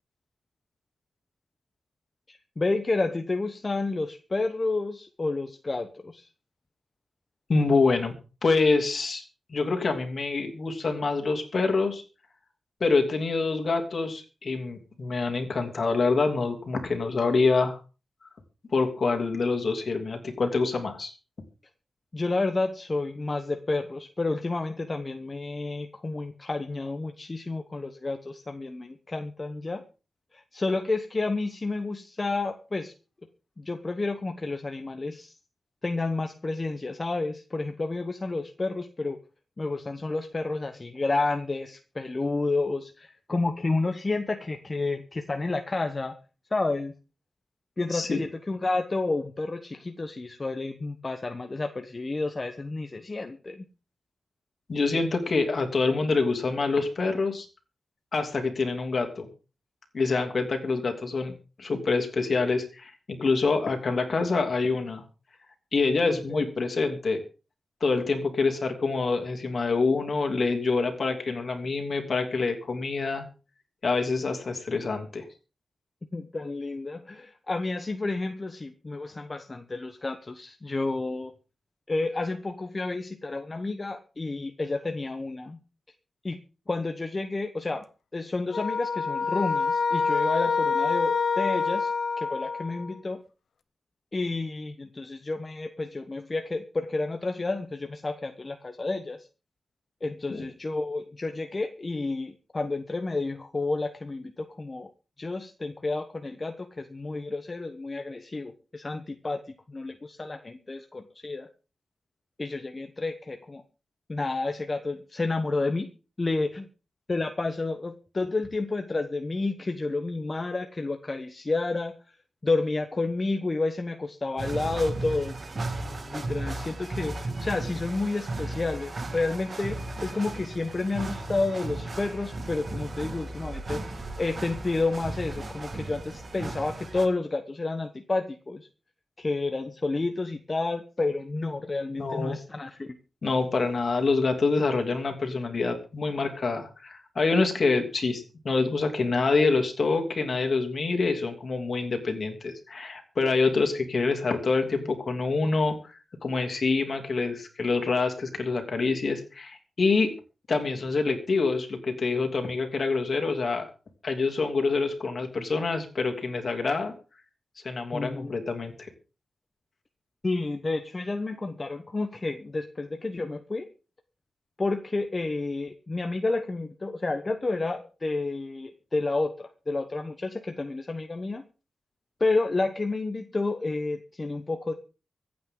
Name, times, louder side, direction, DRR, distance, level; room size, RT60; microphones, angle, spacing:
voice 1, 2.3-6.3 22.1-29.8 30.3-32.9 33.6-35.3 35.8-39.2 39.6-46.1 46.5-46.9 47.8-53.6 66.1-66.4 76.1-81.3 81.9-85.6 86.2-86.4 86.7-87.9 88.1-93.2 94.1-99.3 100.0-104.9 105.2-111.5 112.4-113.6 114.1-115.9 116.2-116.7 117.1-121.9 122.4-125.4 125.9-129.8 130.0-138.7 139.2-143.0 167.9-168.3 170.2-173.7 174.6-181.4 182.2-184.7, left 3 dB, 25° left, 7 dB, 1.0 m, -30 dB
voice 2, 7.5-8.1 8.4-9.2 9.5-12.0 12.8-17.8 18.7-21.1 47.9-48.2 54.7-57.5 58.1-59.3 59.9-61.3 61.6-65.0 65.7-67.2 67.8-73.2 73.8-75.2 100.3-100.4 142.0-142.4 143.2-160.1 160.5-163.7 164.0-166.9 167.6-168.9, left 4 dB, 45° left, 4 dB, 2.8 m, -26 dB
sound 1, 88.5-92.9, left 5 dB, 75° left, 1.0 m, -26 dB
sound 2, 124.4-137.1, right 2 dB, 35° right, 2.0 m, -35 dB
24.5 x 8.7 x 3.8 m, 0.34 s
wide cardioid pair, 180°, 0 cm